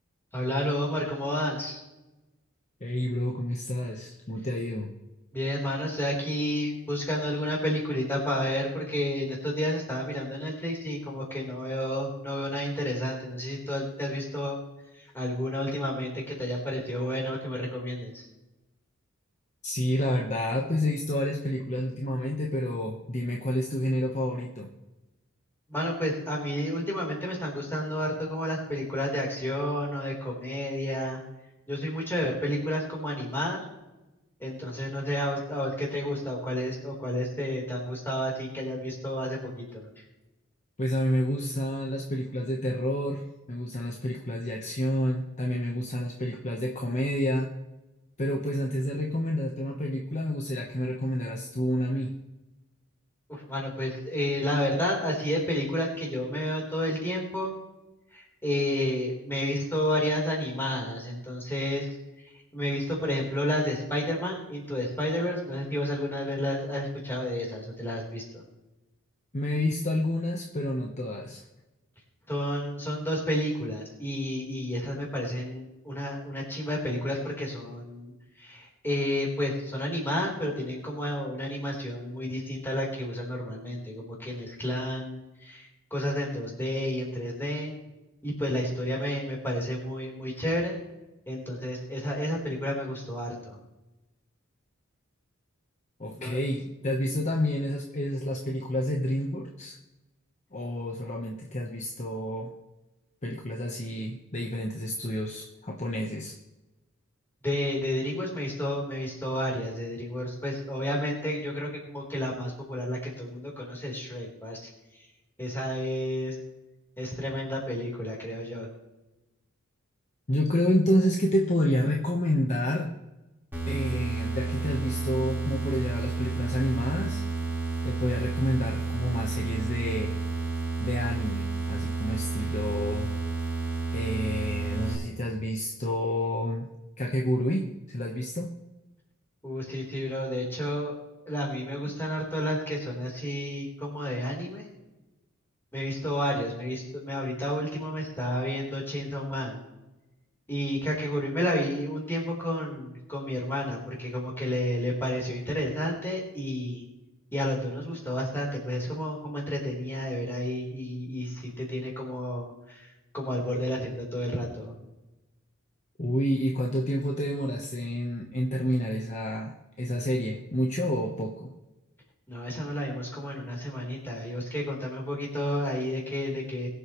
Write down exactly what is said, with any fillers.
Háblalo, Omar, ¿cómo vas? Hey, bro, ¿cómo estás? ¿Cómo te ha ido? Bien, mano, estoy aquí buscando alguna peliculita para ver porque en estos días estaba mirando Netflix y como que no veo, no veo nada interesante. No sé si tú has- te has visto alguna últimamente que te haya parecido buena o que me recomiendes. Sí, la verdad, pues he visto varias películas últimamente, pero dime cuál es tu género favorito. Mano, pues a mí últimamente me están gustando harto como las películas de acción o de comedia. Yo soy mucho de ver películas como animadas, entonces no sé a vos, a vos qué te gusta o cuáles o cuáles te, te han gustado así que hayas visto hace poquito. Pues a mí me gustan las películas de terror, me gustan las películas de acción, también me gustan las películas de comedia, pero pues antes de recomendarte una película, me gustaría que me recomendaras tú una a mí. Uf, mano, pues eh, la verdad, así de películas que yo me veo todo el tiempo, eh, me he visto varias animadas, entonces me he visto, por ejemplo, las de Spider-Man, Into the Spider-Verse, no sé si vos alguna vez las has escuchado de esas o te las has visto. Me he visto algunas, pero no todas. Son, son dos películas y, y esas me parecen una, una chimba de películas porque son, eh, pues son animadas, pero tienen como una animación muy distinta a la que usan normalmente, como que mezclan cosas en dos D y en tres D, y pues la historia me, me parece muy, muy chévere, entonces esa, esa película me gustó harto. Ok, No, ¿te has visto también esas, esas las películas de DreamWorks? ¿O solamente te has visto películas así de diferentes estudios japoneses? de, de DreamWorks me he visto, me he visto varias, de DreamWorks, pues obviamente yo creo que como que la más popular, la que todo el mundo conoce es Shrek, parce. Esa es, es tremenda película, creo yo. Yo creo entonces que te podría recomendar, eh, ya que te has visto como por allá las películas animadas, te podría recomendar como más series de, de anime, así como estilo, eh, no sé si te has visto Kakegurui, ¿se lo has visto? Uh, sí, sí, bro, de hecho, a mí me gustan harto las que son así como de anime. Me he visto varios, me he visto, me ahorita último me estaba viendo Chainsaw Man. Y Kakegurui me la vi un tiempo con, con mi hermana, porque como que le, le pareció interesante y, y a los dos nos gustó bastante, pues es como, como entretenida de ver ahí y, y sí te tiene como, como al borde del asiento todo el rato. Uy, ¿y cuánto tiempo te demoraste en, en terminar esa, esa serie? ¿Mucho o poco? No, esa no la vimos como en una semanita. Y vos qué, contame un poquito ahí de qué, de qué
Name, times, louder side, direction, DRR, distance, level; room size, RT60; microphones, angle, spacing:
voice 1, 0.3-1.8 5.3-14.6 14.9-18.3 25.7-31.2 31.7-33.7 34.4-40.0 53.3-57.5 58.1-68.4 72.3-87.7 88.2-90.8 91.3-93.6 96.2-96.4 107.4-114.7 115.4-116.4 117.0-118.7 139.4-140.9 141.3-144.7 145.7-149.6 150.5-156.8 157.3-164.8 172.3-176.7, equal, 10° left, -2 dB, 3.8 m, -31 dB
voice 2, 2.8-4.9 19.6-24.7 40.8-47.5 48.2-52.1 69.3-71.4 96.0-99.8 100.5-102.5 103.2-106.3 120.3-122.9 123.7-127.2 127.8-130.2 130.8-133.1 133.9-136.7 137.0-138.5 166.0-171.5, left 1 dB, 35° left, 0 dB, 1.1 m, -29 dB
sound 1, 123.5-134.9, right 4 dB, 10° right, 4.1 m, -31 dB
22.5 x 8.1 x 3.1 m, 1.0 s
head